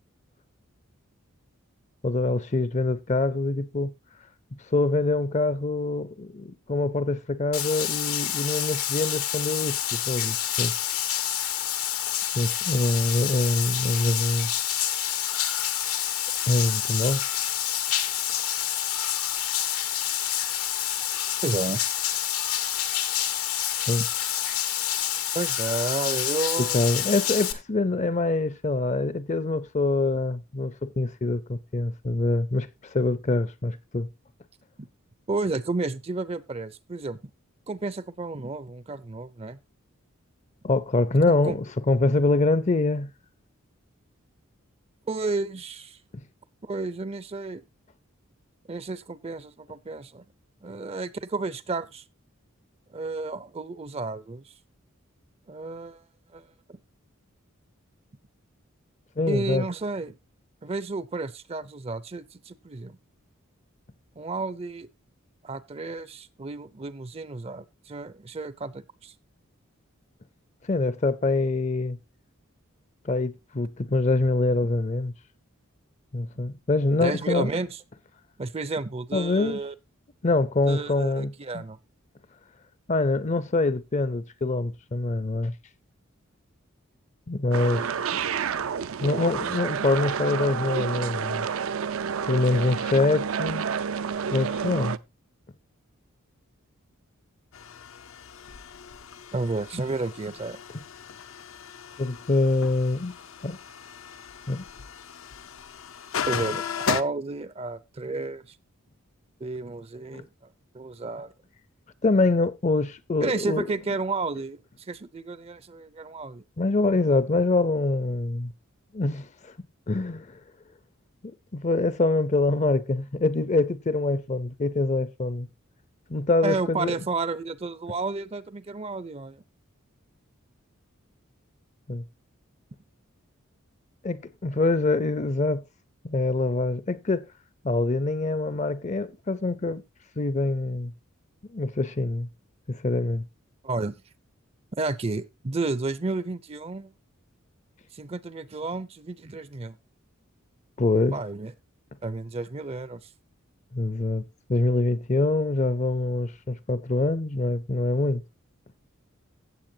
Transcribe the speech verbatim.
Ou do L X de venda de carros e tipo, a pessoa vendeu um carro com uma porta estragada e, e no momento de venda escondeu isso. Tipo, isso, isso, é, é, é, mesmo- é muito mau. Pois é. Sim. Pois não, eu. Complicado. É, é percebendo, é mais, sei lá, é teres uma pessoa, uma pessoa conhecida de confiança, de- mas que perceba de carros mais que tudo. Pois é, que eu mesmo estive a ver preços. Por exemplo, compensa comprar um novo, um carro novo, não é? Oh, claro que Co- não, com- só compensa pela garantia. Pois, pois, eu nem sei, eu nem sei se compensa, se não compensa. Eh, É que é que eu vejo carros eh, u- usados eh, Sim, e não exato. sei, vejo o preço dos carros usados. Se- se- se, Por exemplo, um Audi A três lim- limusine usado. Já, já quanto é que custa? Sim, deve estar para aí, para aí tipo, tipo uns dez mil euros a menos. Não sei. dez, não, Dez mil a com, menos? Mas, por exemplo, talvez. de, Não, com, de com. que ano? Ah, não, não sei, depende dos quilómetros também, não é? Mas não, não, não, pode não estar a dez mil a menos, mas pelo menos uns sete, deve ser. Vamos ver, deixa eu ver aqui até. Porque. Ah, Deixa eu ver. Audi A três limusine usado. também os, o, Eu nem sei para que é o, que era um Audi. Esquece que eu digo, eu nem sei para que é que era um Audi. mais vale, exato, mais vale um. É só mesmo pela marca. É tipo, é tipo ter um iPhone. Porque aí tens um iPhone. Metade das É, eu parei a coisas. falar a vida toda do Audi, então eu também quero um Audi, olha. É que, pois, é, exato. É a lavagem. É que a Audi nem é uma marca. Eu quase nunca percebi bem o fascínio, sinceramente. Olha, é aqui, de dois mil e vinte e um, cinquenta mil quilómetros, vinte e três mil. Pois, Pá, é me- é menos dez mil euros. exato. dois mil e vinte e um, já vão uns, uns quatro anos, não é, não é muito.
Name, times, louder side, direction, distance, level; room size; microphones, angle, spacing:
voice 1, 2.0-3.9 4.7-10.7 12.3-14.5 16.5-17.2 23.9-24.0 26.6-34.1 40.6-43.1 59.2-59.6 70.7-72.0 73.0-75.1 76.1-77.5 79.1-79.6 80.2-81.6 82.9-85.5 87.3-88.2 89.0-91.5 92.3-93.6 94.3-95.0 102.0-103.1 103.4-103.6 104.5-104.6 110.1-110.2 112.0-113.6 116.6-118.5 118.9-119.3 119.9-120.3 121.2-125.5 126.1-126.9 131.9-132.0 134.0-135.6 136.0-137.2 137.6-139.8 140.2-140.9 141.5-142.3 142.7-143.3 150.8-151.2 153.7-154.2 154.5-158.2, left 2 dB, 35° left, 0.6 m, -25 dB
Bathtub (filling or washing), 7.5-27.5, left 11 dB, 90° left, 1.5 m, -28 dB
voice 2, 21.4-21.8 25.3-26.8 34.8-34.9 35.3-37.2 37.7-39.6 41.4-41.6 45.1-46.0 46.6-47.6 48.7-50.2 50.6-52.0 52.9-54.5 55.5-56.0 56.3-56.8 59.3-60.2 60.6-63.0 64.2-64.9 65.4-69.1 77.0-77.8 78.4-79.7 80.6-81.8 99.3-100.6 106.3-108.5 109.4-110.3 110.7-111.3 113.2-114.6 114.9-116.4 126.4-129.4 143.6-144.0 144.8-146.9 147.9-149.8 151.1-151.5 152.0-153.0, right 3 dB, 30° right, 0.5 m, -31 dB
sound 1, 87.5-95.0, right 7 dB, 75° right, 0.5 m, -29 dB
sound 2, 97.5-107.0, left 7 dB, 70° left, 0.6 m, -36 dB
16.5 x 7.2 x 2.8 m
head